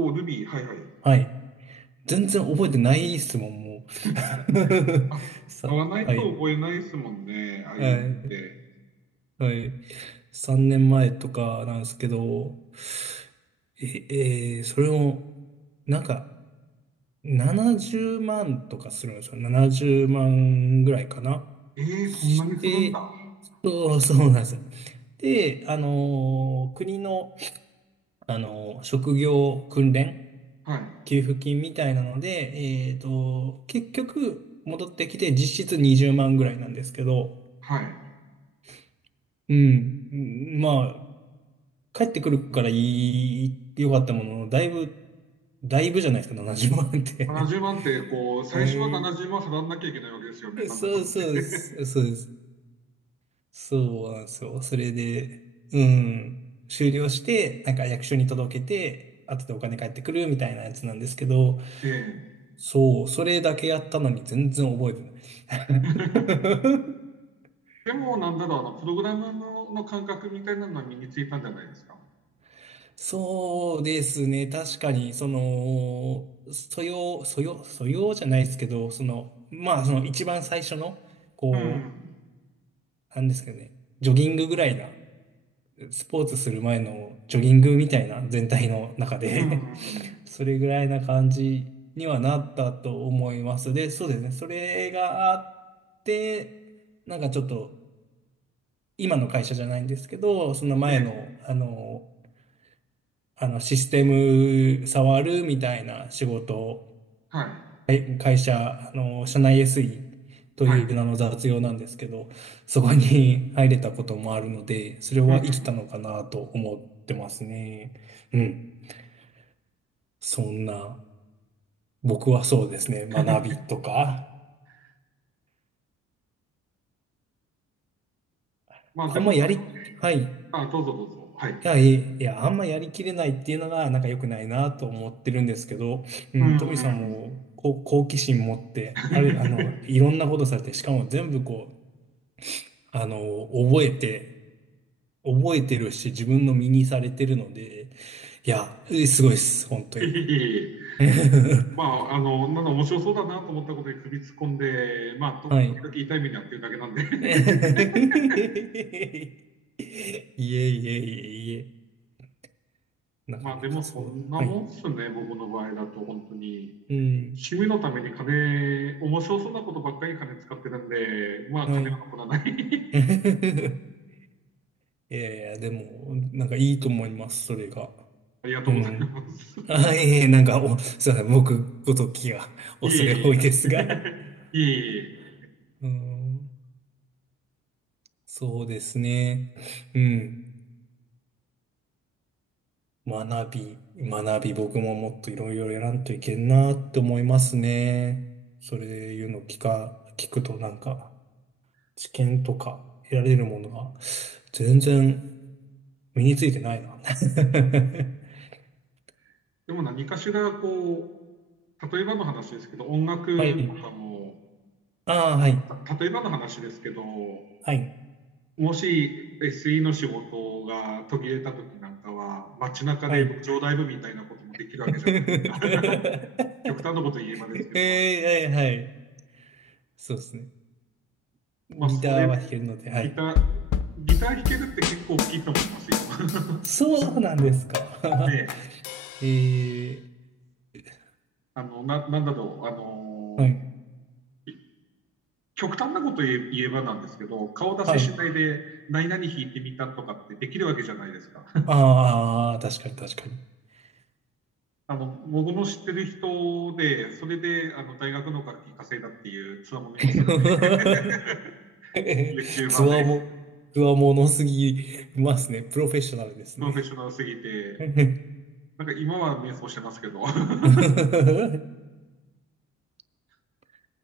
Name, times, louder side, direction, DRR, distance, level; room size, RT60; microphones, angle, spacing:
voice 1, 0.0-0.9 3.9-4.2 5.1-5.2 5.7-8.0 8.3-8.5 21.8-23.2 30.7-30.9 37.6-38.0 47.3-51.1 51.3-51.6 61.8-62.2 65.8-66.2 67.9-72.0 81.5-81.9 89.3-90.2 100.9-101.0 107.3-107.6 110.7-110.8 115.3-115.6 123.1-123.6 128.9-129.5 129.8-129.9 130.5-131.6 136.4-137.1 138.9-139.7 150.0-151.1 151.8-155.5 155.8-158.4 163.4-166.7 167.4-172.8 178.4-179.6 182.8-183.3 183.8-184.1 184.5-185.3 209.7-211.0 211.8-214.3 215.9-217.4 218.6-219.1 219.4-224.9 225.5-226.0 226.7-227.6 227.9-228.0 231.7-232.3 233.0-233.4 234.0-236.6 238.3-238.5 241.6-243.5 245.6-251.7 254.9-260.1 260.4-261.4 261.8-262.0 262.3-263.0 266.6-267.8 268.8-270.9, right 6 dB, 55° right, 7 dB, 0.9 m, -28 dB
voice 2, 1.7-5.8 6.0-6.3 7.8-8.3 9.4-13.3 13.8-15.2 15.9-16.2 17.2-21.4 22.1-22.9 23.6-24.9 25.2-27.5 28.3-30.2 31.1-34.4 34.7-37.3 38.7-38.8 39.5-40.9 41.9-44.9 45.6-47.5 47.8-47.9 48.5-49.1 50.6-52.2 53.6-55.4 55.7-56.4 56.7-59.0 59.3-62.0 62.6-66.9 72.6-81.0 81.4-81.8 83.1-83.7 84.0-84.9 85.8-91.7 92.0-95.4 96.1-96.5 97.1-97.7 99.0-102.0 103.4-106.8 107.9-110.0 110.6-116.8 117.1-118.6 118.9-119.0 120.2-121.0 122.0-124.2 128.7-128.8 129.1-129.6 130.0-130.3 131.6-141.7 142.4-142.7 142.9-144.2 145.2-150.1 151.0-151.8 155.5-155.8 157.2-159.3 159.8-161.7 163.3-163.6 164.0-164.6 166.9-167.4 171.7-172.0 172.9-173.8 175.1-177.9 178.7-179.1 179.7-184.0 185.8-186.5 188.3-190.4 193.1-198.2 198.6-199.9 200.2-201.1 202.0-202.8 203.0-205.2 206.2-208.5 213.4-213.7 215.1-215.6 217.6-217.9 223.1-223.3 224.9-226.8 227.5-228.9 230.0-230.5 231.7-233.1 236.7-238.7 239.2-240.0 240.9-241.0 243.4-243.7 247.9-248.1 251.7-253.4 260.0-261.1 261.9-263.2 263.7-266.8 267.8-268.2 270.6-271.6, right 5 dB, 25° right, 13 dB, 0.4 m, -24 dB
sound 1, 233.4-236.7 237.0-238.5 238.8-239.7, left 8 dB, 80° left, 0.5 m, -25 dB
23.5 x 8.9 x 2.7 m, 1.3 s
cardioid pair, 90°, 30 cm